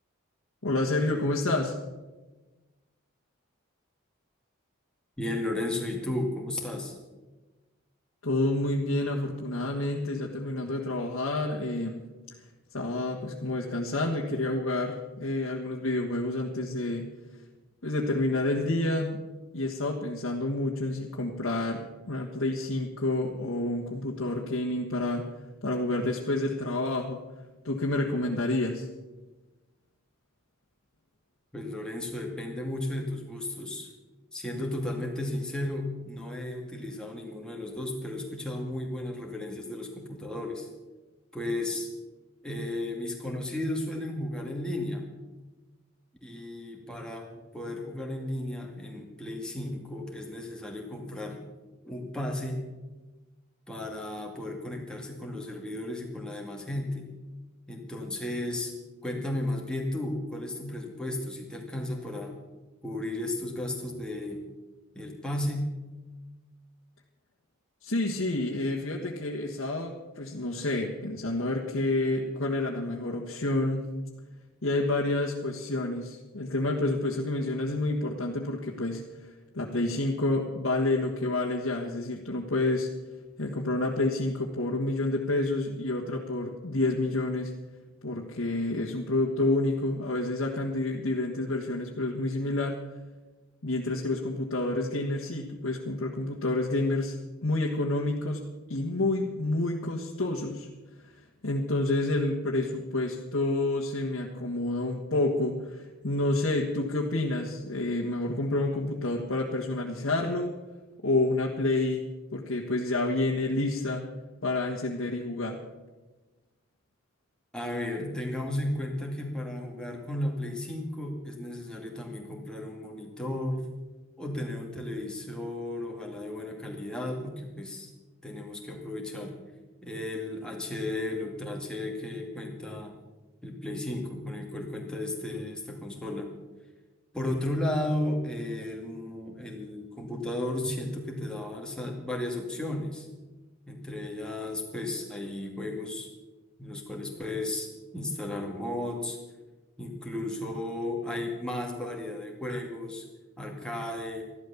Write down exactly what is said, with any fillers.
Hola Sergio, ¿cómo estás? Bien, Lorenzo, ¿y tú cómo estás? Todo muy bien, afortunadamente, ya terminando de trabajar. Eh, estaba pues como descansando y quería jugar eh, algunos videojuegos antes de, pues, de terminar el día y he estado pensando mucho en si comprar una Play cinco o un computador gaming para, para jugar después del trabajo. ¿Tú qué me recomendarías? Pues Lorenzo, depende mucho de tus gustos. Siendo totalmente sincero, no he utilizado ninguno de los dos, pero he escuchado muy buenas referencias de los computadores. Pues eh, mis conocidos suelen jugar en línea y para poder jugar en línea en Play cinco es necesario comprar un pase para poder conectarse con los servidores y con la demás gente. Entonces, cuéntame más bien tú, ¿cuál es tu presupuesto? ¿Si te alcanza para cubrir estos gastos de el pase? Sí, sí, eh, fíjate que estaba, pues no sé, pensando a ver qué, cuál era la mejor opción y hay varias cuestiones. El tema del presupuesto que mencionas es muy importante porque pues la Play cinco vale lo que vale ya, es decir, tú no puedes eh, comprar una Play cinco por un millón de pesos y otra por diez millones porque es un producto único, a veces sacan di- diferentes versiones pero es muy similar. Mientras que los computadores gamers, sí, tú puedes comprar computadores gamers muy económicos y muy, muy costosos. Entonces el presupuesto se me acomoda un poco. No sé, ¿tú qué opinas? Eh, ¿mejor comprar un computador para personalizarlo o una Play porque pues ya viene lista para encender y jugar? A ver, tengamos en cuenta que para jugar con la Play cinco es necesario también comprar un monitor o tener un televisor, ojalá de buena calidad, porque pues tenemos que aprovechar el H D, el Ultra H D que cuenta el Play cinco, con el cual cuenta este, esta consola. Por otro lado, el, el computador siento que te da vas- varias opciones. Entre ellas, pues hay juegos en los cuales puedes instalar mods, incluso hay más variedad de juegos, arcade.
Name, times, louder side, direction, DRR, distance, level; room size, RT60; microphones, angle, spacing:
voice 1, 0.6-1.7 8.2-12.0 12.7-17.1 17.8-19.2 19.5-25.3 25.6-27.2 27.6-28.9 67.8-73.9 74.6-79.3 79.5-82.9 83.4-87.5 88.0-92.8 93.6-97.1 97.4-98.4 98.7-100.7 101.4-110.6 111.0-112.0 112.3-114.0 114.4-115.6, left 2 dB, 75° left, -2 dB, 1.5 m, -29 dB
voice 2, 5.2-7.0 31.5-33.9 34.3-40.7 41.3-41.9 42.4-45.1 46.2-51.4 51.8-52.6 53.7-57.1 57.7-58.7 59.0-62.3 62.8-64.4 64.9-65.8 117.5-123.7 124.2-127.9 128.2-129.3 129.8-132.9 133.4-136.3 137.1-143.1 143.7-146.1 146.6-149.2 149.8-153.0 153.4-154.2, left 1 dB, 5° left, 0 dB, 2.2 m, -34 dB
13.5 x 12.0 x 7.1 m, 1.2 s
head